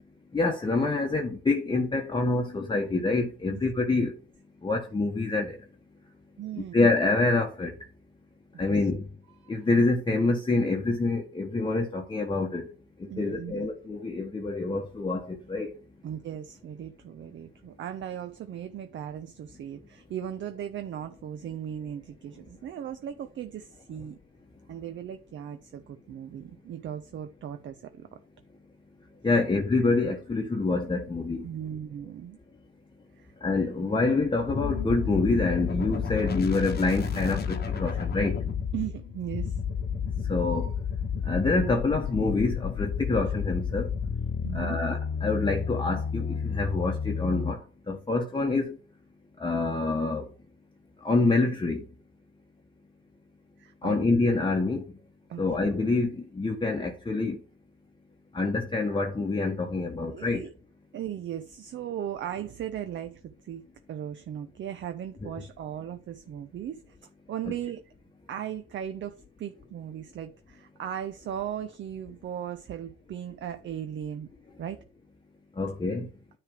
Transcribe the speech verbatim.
Yeah, cinema has a big impact on our society, right? Everybody watch movies and they Hmm. are aware of it. I mean, if there is a famous scene, every scene, everyone is talking about it. If there is a Hmm. famous movie, everybody wants to watch it, right? Mm, yes, very true, very true. And I also made my parents to see it, even though they were not forcing me in education. I was like, okay, just see. And they were like, yeah, it's a good movie. It also taught us a lot. Yeah, everybody actually should watch that movie. Mm. And while we talk about good movies, and you said you were a blind fan of Hrithik Roshan, right? Yes. So uh, there are a couple of movies of Hrithik Roshan himself. Mm-hmm. Uh, I would like to ask you if you have watched it or not. The first one is uh, on military, on Okay. Indian Army. So I Okay. believe you can actually understand what movie I'm talking about, right? Y- uh, Yes, so I said I like Hrithik Roshan, okay? I haven't watched all of his movies. Okay. Only I kind of pick movies. Like I saw he was helping a alien, right? Okay.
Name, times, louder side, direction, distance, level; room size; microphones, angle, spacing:
voice 1, 0.3-4.1 4.6-5.6 6.6-7.7 8.6-9.1 9.5-12.7 13.0-15.7 29.2-31.5 33.4-38.4 40.3-40.7 41.2-43.9 44.5-48.8 49.4-50.3 51.0-51.8 53.8-54.8 55.4-57.4 58.3-60.4 65.2-65.3 67.5-67.6 75.6-76.1, left 3 dB, 15° left, 1.2 m, -26 dB
voice 2, 6.4-6.8 8.7-8.8 9.4-9.5 13.0-13.7 16.0-24.2 24.7-28.1 31.4-32.4 33.2-33.3 38.7-39.6 44.4-44.8 53.6-54.0 55.3-55.4 60.1-60.5 60.9-67.0 67.3-67.9 68.3-74.3 74.6-74.8, right 10 dB, 35° right, 0.8 m, -37 dB
sound 1, 34.5-47.5, left 6 dB, 30° left, 1.3 m, -31 dB
Bass guitar, 34.6-40.8, left 15 dB, 80° left, 0.8 m, -45 dB
9.7 x 3.4 x 5.1 m
supercardioid pair, 90°, 31 cm